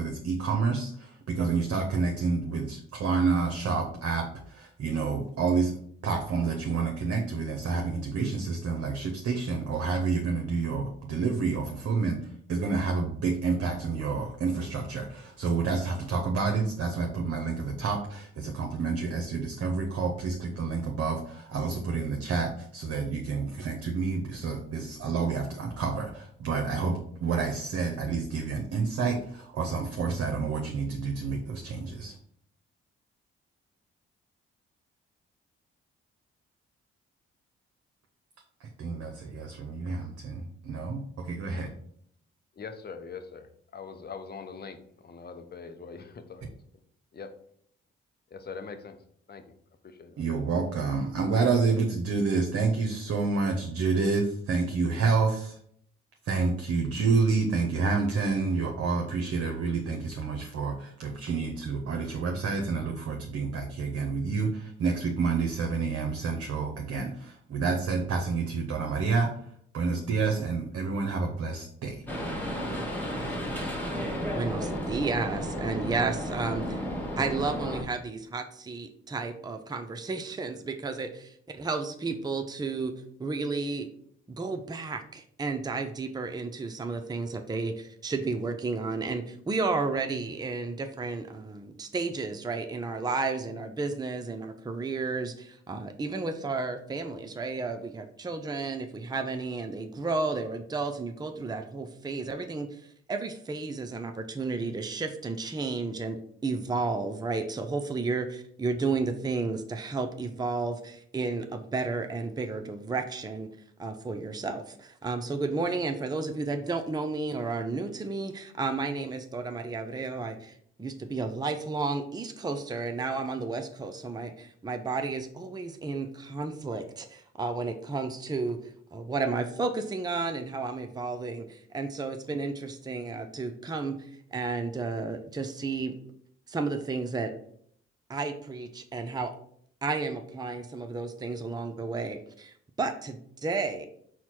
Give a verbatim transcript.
It's e-commerce, because when you start connecting with Klarna, Shop app, you know, all these platforms that you want to connect with and start having integration systems like ShipStation or however you're going to do your delivery or fulfillment is going to have a big impact on your infrastructure. So we just have to talk about it. That's why I put my link at the top. It's a complimentary S E O discovery call. Please click the link above. I'll also put it in the chat so that you can connect with me. So there's a lot we have to uncover. But I hope what I said at least gave you an insight or some foresight on what you need to do to make those changes. I think that's a yes from you, Hampton. No? Okay, go ahead. Yes, sir. Yes, sir. I was I was on the link on the other page while you were talking. Yep. Yes, sir. That makes sense. Thank you. I appreciate it. You're welcome. I'm glad I was able to do this. Thank you so much, Judith. Thank you, Health. Thank you, Julie. Thank you, Hampton. You're all appreciated. Really, thank you so much for the opportunity to audit your websites, and I look forward to being back here again with you next week, Monday, seven A M Central again. With that said, passing it to you, Donna Maria. Buenos dias, and everyone have a blessed day. Buenos dias. And yes, um, I love when we have these hot seat type of conversations because it, it helps people to really go back and dive deeper into some of the things that they should be working on. And we are already in different um, stages, right, in our lives, in our business, in our careers, uh, even with our families, right? Uh, we have children, if we have any, and they grow, they're adults, and you go through that whole phase. Everything, every phase is an opportunity to shift and change and evolve, right? So hopefully you're you're doing the things to help evolve in a better and bigger direction Uh, for yourself. Um, so good morning, and for those of you that don't know me or are new to me, uh, my name is Dora Maria Abreu. I used to be a lifelong East Coaster, and now I'm on the West Coast, so my, my body is always in conflict uh, when it comes to uh, what am I focusing on and how I'm evolving. And so it's been interesting uh, to come and uh, just see some of the things that I preach and how I am applying some of those things along the way. But today,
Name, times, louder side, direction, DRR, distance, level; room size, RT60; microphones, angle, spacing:
voice 1, 0.0-5.7 6.0-32.2 38.6-41.7 50.2-55.6 56.2-69.3 69.7-72.0, right 4 dB, 55° right, 2 dB, 0.7 m, -29 dB
voice 2, 42.5-46.5 47.1-47.3 48.3-49.4 49.8-50.2, left 5 dB, 35° left, 7 dB, 0.7 m, -42 dB
sound 1, 72.1-77.8, equal, 5° left, 1.2 m, -33 dB
voice 3, 74.3-76.8 77.2-82.9 83.2-83.9 84.3-102.8 103.1-113.5 113.8-134.0 134.3-135.9 136.5-137.3 138.1-139.3 139.8-143.9, right 3 dB, 15° right, 6 dB, 0.5 m, -32 dB
4.2 x 2.2 x 4.4 m, 0.65 s
hypercardioid pair, 45°, 29 cm